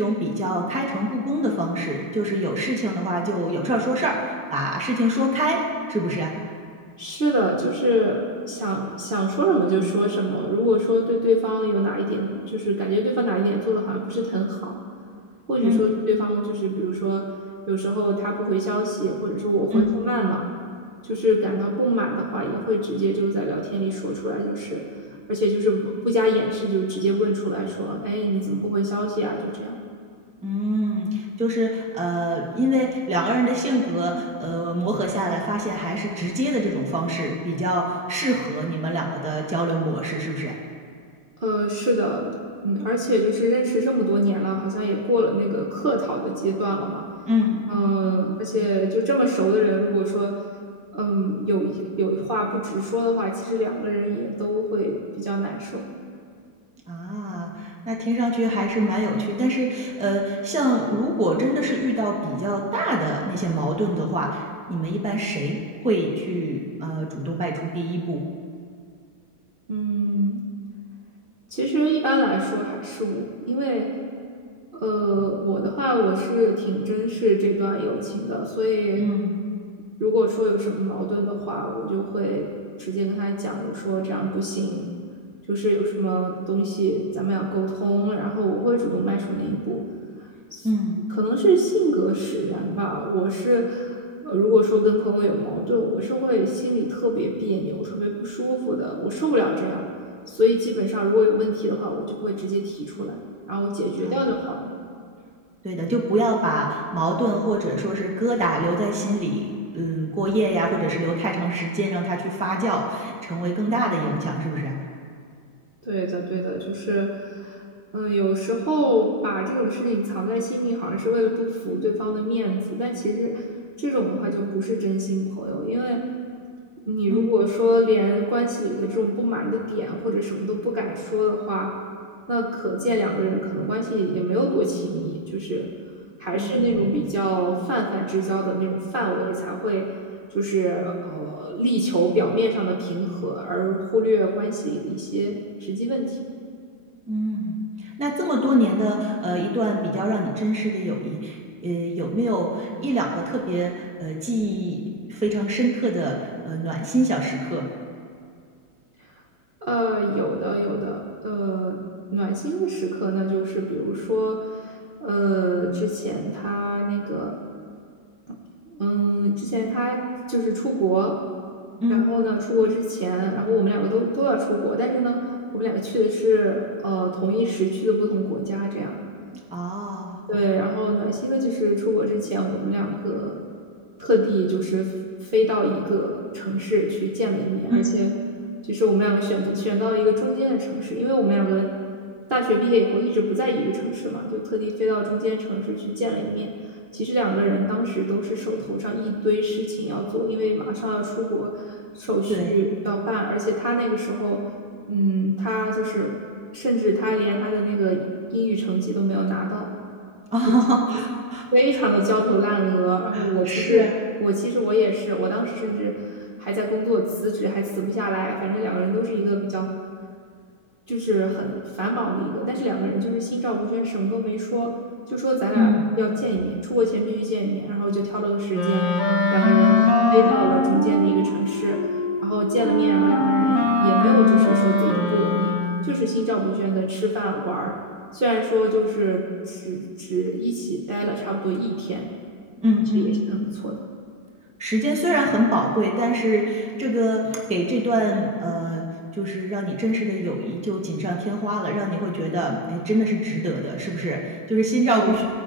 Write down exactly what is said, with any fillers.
这种比较开诚布公的方式，就是有事情的话就有事儿说事儿，把事情说开，是不是？是的，就是想想说什么就说什么。如果说对对方有哪一点，就是感觉对方哪一点做的好像不是很好，或者说对方就是比如说有时候他不回消息，或者说我回复慢了，就是感到不满的话，也会直接就在聊天里说出来，就是而且就是不加掩饰，就直接问出来说，哎，你怎么不回消息啊？就这样。嗯，就是呃，因为两个人的性格呃磨合下来，发现还是直接的这种方式比较适合你们两个的交流模式，是不是？呃，是的，嗯，而且就是认识这么多年了，好像也过了那个客套的阶段了嘛。嗯。嗯，而且就这么熟的人，如果说嗯有有话不直说的话，其实两个人也都会比较难受。啊，那听上去还是蛮有趣，但是呃，像如果真的是遇到比较大的那些矛盾的话，你们一般谁会去呃主动迈出第一步？嗯，其实一般来说还是我，因为呃我的话我是挺珍视这段友情的，所以如果说有什么矛盾的话，我就会直接跟他讲，我说这样不行。就是有什么东西咱们要沟通，然后我会主动迈出那一步。嗯，可能是性格使然吧。我是，呃，如果说跟朋友有矛盾，我是会心里特别别扭、特别不舒服的，我受不了这样。所以基本上如果有问题的话，我就会直接提出来，然后解决掉就好了。对的，就不要把矛盾或者说是疙瘩留在心里，嗯，过夜呀，或者是留太长时间，让它去发酵，成为更大的影响，是不是？对的，对的，就是，嗯，有时候把这种事情藏在心里，好像是为了不服对方的面子，但其实这种的话就不是真心朋友，因为你如果说连关系里的这种不满的点或者什么都不敢说的话，那可见两个人可能关系也没有多亲密，就是还是那种比较泛泛之交的那种范围，才会就是呃力求表面上的平和，而忽略关系里的一些实际问题。嗯，那这么多年的呃一段比较让你珍视的友谊，呃，有没有一两个特别呃记忆非常深刻的呃暖心小时刻？呃，有的有的，呃，暖心的时刻那就是比如说，呃，之前他那个，嗯，之前他就是出国，然后呢，出国之前，然后我们两个都都要出国，但是呢，我们两个去的是呃同一时区的不同国家，这样。哦。对，然后暖心的就是出国之前，我们两个特地就是飞到一个城市去见了一面，而且就是我们两个选选到了一个中间的城市，因为我们两个大学毕业以后一直不在一个城市嘛，就特地飞到中间城市去见了一面。其实两个人当时都是手头上一堆事情要做，因为马上要出国，手续要办，而且他那个时候，嗯，他就是甚至他连他的那个英语成绩都没有拿到，非常的焦头烂额。然后我其实我其实我也是，我当时甚至还在工作辞职，还辞不下来，反正两个人都是一个比较就是很繁忙的一个，但是两个人就是心照不宣，什么都没说。就说咱俩要见一面，出国前必须见一面，然后就挑了个时间，两个人飞到了中间的一个城市，然后见了面，然后两个人也没有就是说自己的不容易，就是心照不宣的吃饭玩儿。虽然说就是只只一起待了差不多一天，嗯，其实也是很不错的。时间虽然很宝贵，但是这个给这段呃，就是让你真实的友谊就锦上添花了，让你会觉得，哎，真的是值得的，是不是？就是心照不宣，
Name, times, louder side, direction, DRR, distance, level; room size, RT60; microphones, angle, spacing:
voice 1, 0.0-6.4 15.6-15.9 19.7-19.9 30.4-40.5 47.2-47.6 56.9-68.2 79.0-79.4 90.6-91.0 104.0-104.3 105.6-114.8 127.1-127.3 136.3-136.8 147.1-154.8 155.1-157.7 171.8-172.0 179.5-180.2 187.7-187.9 202.3-202.6 210.3-211.4 213.1-213.9 225.5-225.8 229.6-230.3 242.6-243.1 244.6-248.8 249.1-255.2, equal, 5° right, -1 dB, 0.8 m, -24 dB
voice 2, 7.0-14.8 15.5-17.2 17.7-20.4 21.1-24.8 25.1-29.7 41.4-42.3 42.6-47.0 47.7-50.3 50.9-55.9 69.7-70.4 71.5-73.9 74.7-79.0 80.0-82.5 82.8-84.9 85.5-89.8 90.5-90.7 91.1-99.8 100.3-103.2 103.5-104.7 115.8-117.6 117.9-123.4 123.8-126.0 126.8-131.7 132.3-135.7 136.2-139.9 140.3-146.2 159.6-161.0 161.2-161.8 162.1-167.4 168.3-168.4 168.7-170.0 170.3-171.1 171.9-179.0 180.3-183.4 184.0-184.9 185.2-188.1 188.7-191.7 192.3-196.5 196.9-204.4 204.9-206.2 206.5-208.0 208.3-209.7 210.4-210.5 211.5-213.9 214.2-219.7 220.9-224.7 225.1-228.9 229.3-229.8 230.1-231.8 232.2-235.5 235.8-237.7 238.1-242.1 242.9-243.8 255.0-255.1, right 1 dB, 45° right, -2 dB, 0.7 m, -23 dB
Wind instrument woodwind instrument, 228.5-236.0, left 3 dB, 50° left, 1.4 m, -21 dB
19.0 x 9.5 x 2.6 m, 2.1 s
omnidirectional pair, 2.1 m